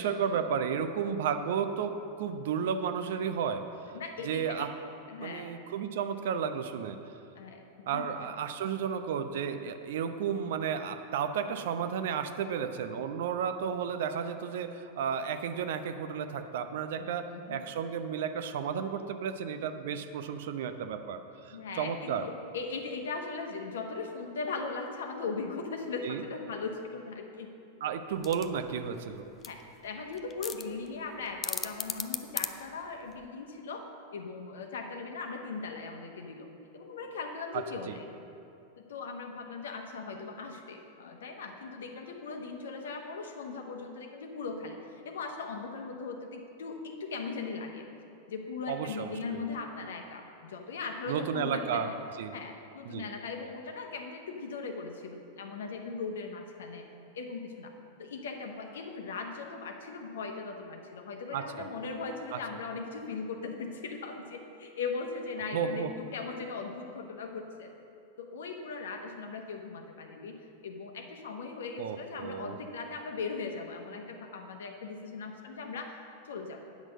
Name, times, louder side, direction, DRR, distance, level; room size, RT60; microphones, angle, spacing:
voice 1, 0.0-4.0 4.2-4.7 5.2-7.0 7.9-21.2 21.4-22.3 26.0-26.2 27.8-29.3 37.5-38.0 48.7-49.4 51.1-51.9 52.2-52.3 52.9-53.1 61.3-61.7 62.3-62.4 65.5-65.9 71.8-72.6, right 7 dB, 55° right, 9 dB, 0.5 m, -33 dB
voice 2, 3.9-4.7 5.1-5.5 7.4-8.1 17.0-17.6 21.5-27.5 29.5-33.9 34.1-38.1 38.8-47.9 48.3-52.0 52.3-56.8 57.1-57.7 58.0-67.7 68.2-70.4 70.6-75.9 76.2-76.7, left 4 dB, 60° left, 4 dB, 1.0 m, -39 dB
sound 1, 28.1-33.3, left 7 dB, 25° left, 0.4 m, -39 dB
9.4 x 6.0 x 6.4 m, 2.7 s
figure-of-eight pair, 90°, 0 cm